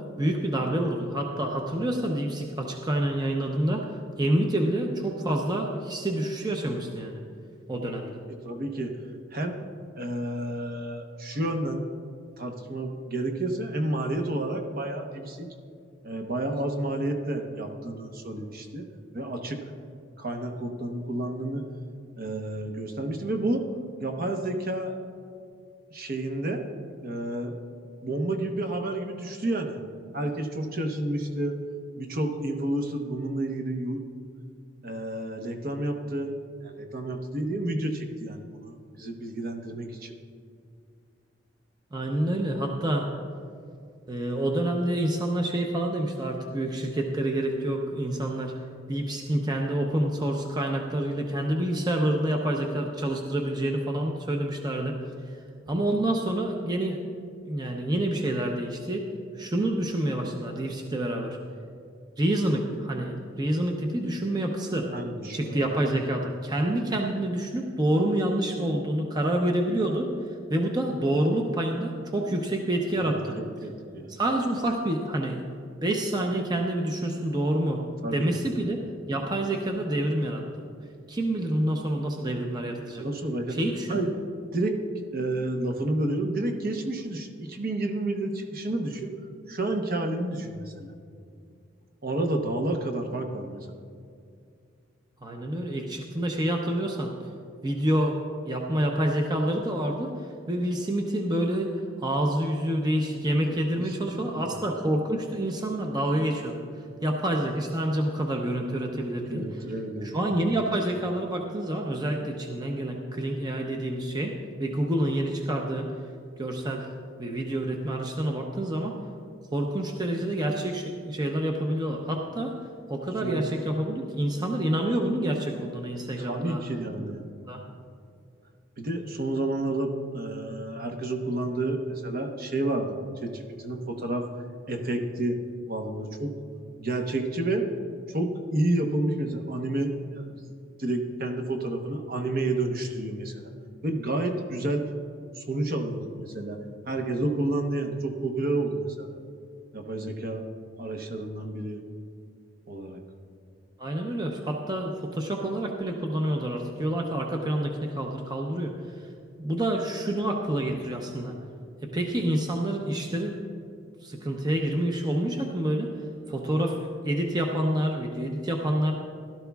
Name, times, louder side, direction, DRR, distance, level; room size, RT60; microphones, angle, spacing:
voice 1, 0.2-7.2 7.7-8.2 41.9-43.1 44.1-48.6 48.9-55.0 55.3-55.4 55.7-57.0 57.4-59.1 59.4-61.4 62.2-64.9 65.3-70.1 70.5-73.4 73.6-73.7 74.1-75.4 75.8-77.8 78.1-78.8 79.1-80.4 81.1-83.1 83.5-84.0 95.2-97.1 97.6-106.6 107.0-109.4 110.0-114.3 114.6-115.9 116.4-116.9 117.2-119.0 119.5-122.5 122.9-126.6 127.0-127.1 127.5-127.6 153.8-159.1 159.4-161.4 161.8-163.4 164.0-165.9 166.3-168.9, right 1 dB, 20° right, 1 dB, 0.7 m, -28 dB
voice 2, 8.4-8.9 9.3-9.6 9.9-11.9 12.4-15.5 16.0-18.9 19.1-19.6 20.2-21.7 22.2-23.6 24.0-24.9 25.9-26.6 27.0-27.6 28.0-29.8 30.1-31.6 32.0-34.0 34.8-36.3 36.6-40.1 64.9-65.6 73.0-74.1 78.0-78.3 83.0-83.6 83.9-84.1 84.5-84.8 85.1-89.1 89.5-90.9 92.0-93.7 104.3-104.4 109.3-110.2 123.2-123.4 126.2-127.2 128.8-134.3 134.7-135.4 135.7-136.3 136.8-137.7 138.1-140.4 140.8-143.5 143.8-144.9 145.4-146.6 146.9-149.2 149.7-150.4 150.8-151.8 152.7-153.0, right 1 dB, 50° right, 4 dB, 1.0 m, -30 dB
16.5 x 12.0 x 2.3 m, 2.3 s
head